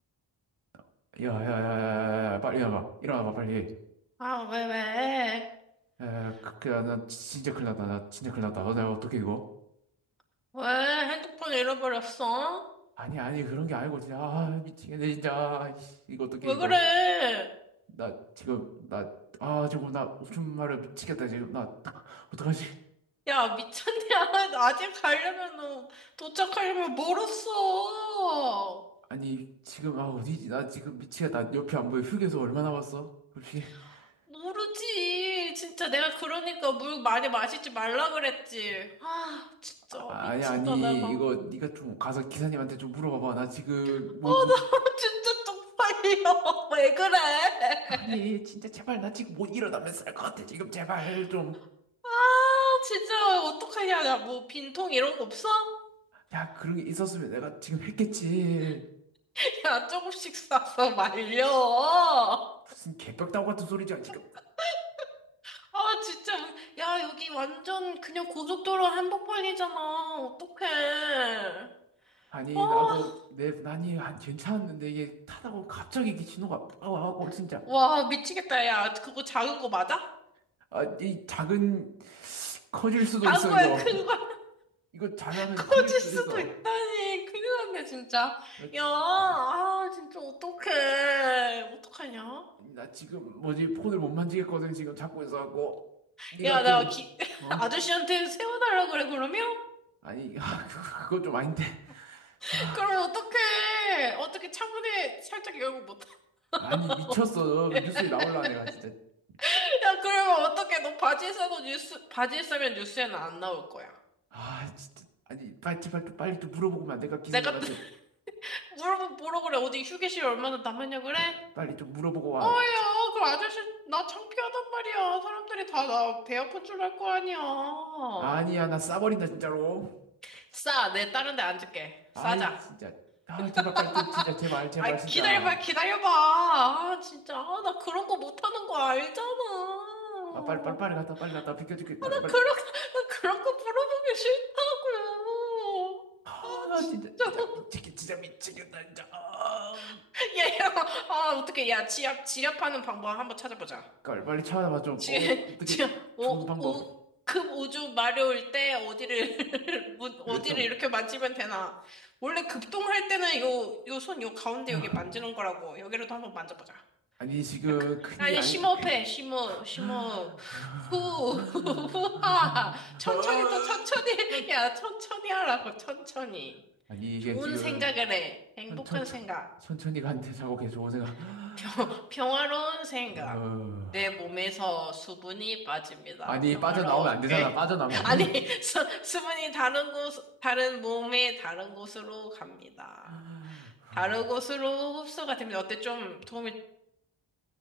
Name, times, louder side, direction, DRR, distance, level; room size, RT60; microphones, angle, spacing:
voice 1, 1.2-3.7 6.0-9.4 13.0-16.7 18.0-19.1 19.4-21.7 21.9-22.7 29.1-33.1 33.3-34.1 40.1-44.5 47.9-51.5 56.1-58.8 62.8-64.2 72.3-73.1 73.3-77.6 80.7-83.8 84.9-86.5 88.6-88.7 92.6-95.7 96.3-96.9 97.4-97.6 100.0-102.8 106.6-108.7 114.3-117.8 121.6-122.5 128.2-129.9 132.1-132.5 132.8-132.9 133.3-135.5 140.3-142.3 146.2-147.4 147.7-150.0 154.0-155.3 155.7-155.8 156.2-156.8 160.3-160.7 164.7-165.0 167.2-168.9 169.5-172.7 173.0-173.9 174.3-174.4 176.9-177.8 178.7-179.2 179.6-181.9 183.1-184.1 186.2-188.3 193.1-194.1, right 5 dB, 85° right, 5 dB, 1.4 m, -32 dB
voice 2, 4.2-5.5 10.5-12.6 16.4-17.5 23.3-28.8 34.3-41.2 44.2-48.2 51.0-51.1 52.0-55.7 59.4-62.4 64.6-64.8 65.4-70.3 70.6-71.7 72.5-73.1 77.7-80.1 83.2-84.2 85.3-85.5 85.7-92.4 96.2-99.6 102.4-105.9 107.7-107.8 109.4-113.9 117.3-117.9 118.4-121.3 122.4-128.4 130.2-131.9 132.2-132.5 134.1-140.8 142.0-146.0 146.4-146.9 147.2-147.5 149.8-153.8 155.0-155.4 155.7-155.9 156.2-156.8 157.3-166.8 168.2-176.5 177.3-179.4 181.6-183.4 183.9-186.4 186.7-187.4 187.9-193.7 194.0-196.5, equal, ahead, 2 dB, 1.9 m, -29 dB
15.0 x 10.5 x 4.0 m, 0.75 s
wide cardioid pair, 140°, 47 cm